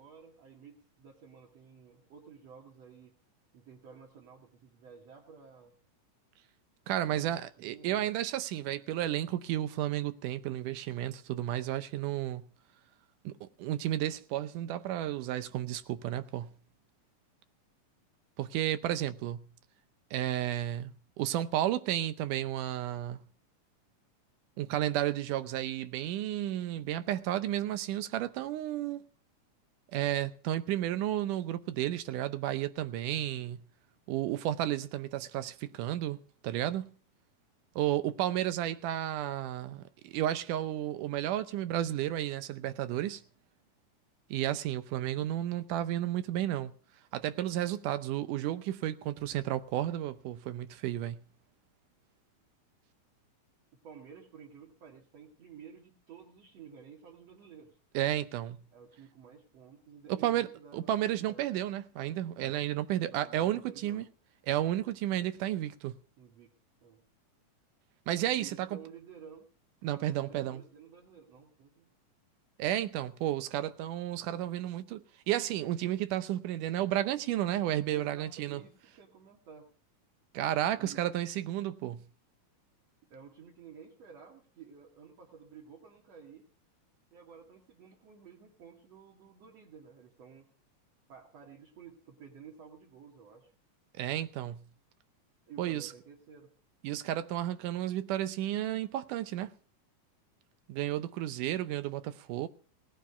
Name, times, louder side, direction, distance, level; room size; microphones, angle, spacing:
voice 1, 0.0-3.1 3.5-5.7 7.0-8.1 53.7-57.8 58.7-61.4 62.4-62.6 63.1-64.0 66.2-66.5 66.8-67.0 68.4-69.5 69.8-71.9 77.9-79.7 80.8-81.0 83.1-86.5 87.1-90.5 91.1-93.5 95.5-96.5, right 6 dB, 55° right, 3.0 m, -53 dB
voice 2, 6.9-12.5 13.3-16.5 18.4-19.5 20.1-23.2 24.6-29.0 29.9-33.6 34.1-36.2 36.4-36.9 37.8-43.2 44.3-46.7 47.1-51.2 57.9-58.6 60.1-60.5 60.7-64.1 64.4-66.0 68.1-68.8 69.8-70.6 72.6-78.6 80.3-82.1 93.9-94.6 95.6-95.9 96.8-99.5 100.7-102.5, right 12 dB, 80° right, 2.3 m, -32 dB
18.5 x 9.2 x 5.7 m
omnidirectional pair, 3.7 m